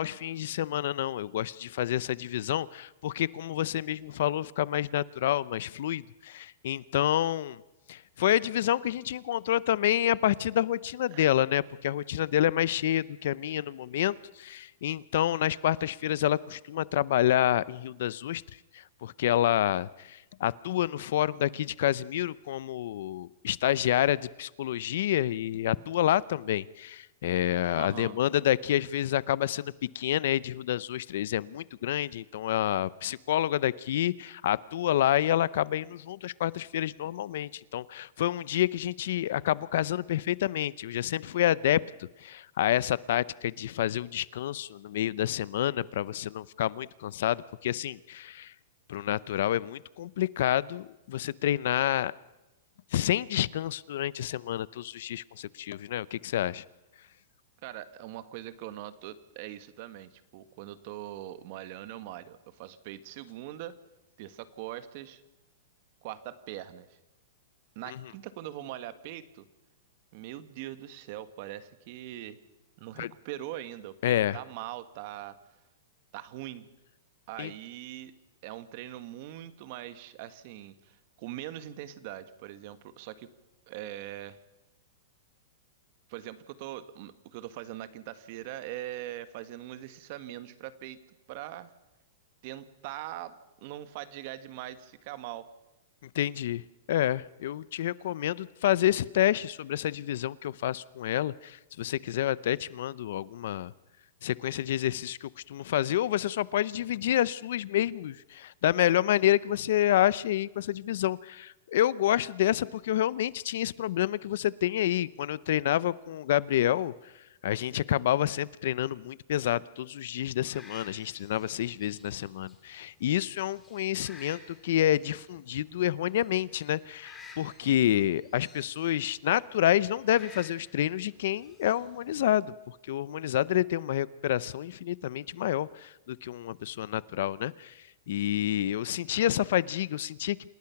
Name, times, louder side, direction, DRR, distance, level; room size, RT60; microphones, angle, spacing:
voice 1, 0.0-7.6 7.9-18.4 18.7-41.8 42.2-48.5 48.9-52.1 52.9-56.6 73.0-73.1 74.0-74.4 77.4-77.5 96.0-96.6 96.9-103.7 104.2-117.1 117.4-140.5, left 12 dB, 65° left, 20 dB, 0.7 m, -28 dB
voice 2, 27.8-28.2 57.6-63.8 64.2-65.2 66.0-67.0 67.7-69.5 70.1-72.4 72.8-75.4 76.1-76.7 77.3-78.1 78.4-83.3 83.7-84.4 86.1-91.0 91.3-91.7 92.4-95.5 127.6-128.1, right 13 dB, 50° right, 12 dB, 1.6 m, -42 dB
sound 1, 120.2-132.5, left 4 dB, 15° left, 3.7 m, -54 dB
28.0 x 18.5 x 6.0 m, 1.0 s
hypercardioid pair, 145°, 0 cm